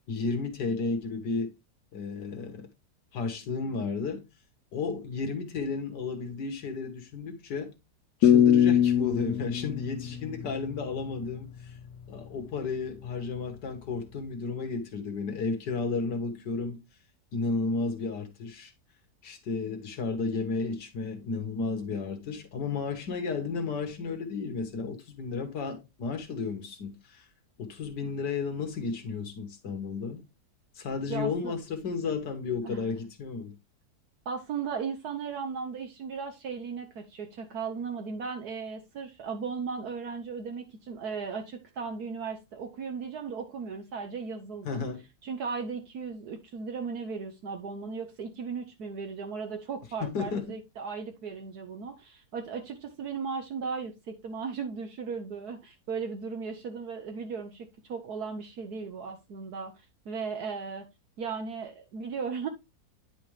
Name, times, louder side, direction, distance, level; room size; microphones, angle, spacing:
voice 1, 0.1-1.5 1.9-2.7 3.1-4.2 4.7-7.7 8.2-11.8 12.1-16.8 17.3-18.7 19.2-27.3 27.6-30.2 30.8-33.5 44.6-45.0 50.0-50.5, left 4 dB, 85° left, 2.1 m, -33 dB
sound 1, 8.2-11.2, left 9 dB, 70° left, 1.0 m, -23 dB
voice 2, 31.1-31.5 32.6-32.9 34.2-44.9 45.2-59.7 60.0-60.8 61.2-62.5, right 5 dB, 65° right, 1.4 m, -36 dB
9.7 x 5.1 x 3.2 m
omnidirectional pair, 1.8 m